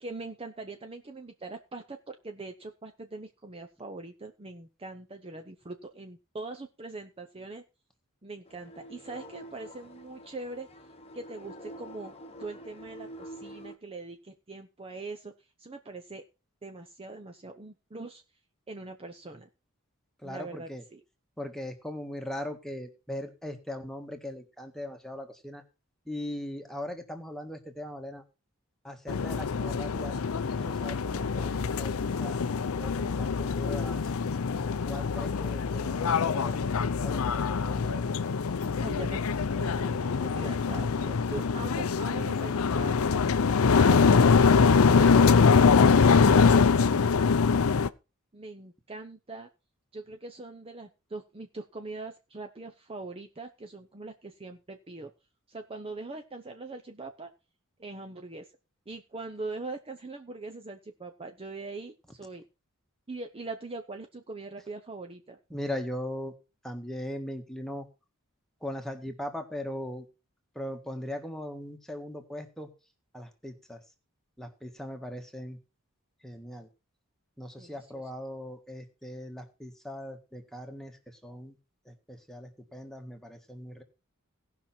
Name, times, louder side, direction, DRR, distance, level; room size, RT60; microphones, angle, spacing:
voice 1, 0.0-7.6 8.2-10.7 11.1-12.1 12.4-15.3 15.6-16.2 16.6-18.2 18.7-19.5 20.2-21.0 38.7-43.1 43.8-45.3 45.8-46.7 48.3-49.5 49.9-55.1 55.5-57.3 57.8-58.5 58.9-62.4 63.1-65.4 77.6-77.8, right 3 dB, 25° right, 5 dB, 0.8 m, -42 dB
sound 1, 8.5-13.8, equal, 30° left, 1.1 m, -47 dB
voice 2, 20.2-20.8 21.4-25.6 26.1-28.2 28.8-30.2 30.6-32.4 32.8-34.0 34.8-36.6 37.0-38.0 65.5-66.3 66.6-67.9 68.6-70.1 70.6-72.7 73.1-73.8 74.4-75.6 76.2-76.7 77.4-81.6 81.9-83.8, left 1 dB, ahead, 4 dB, 1.6 m, -39 dB
sound 2, 29.1-47.9, left 5 dB, 70° left, 0.5 m, -24 dB
17.5 x 5.9 x 4.4 m, 0.30 s
head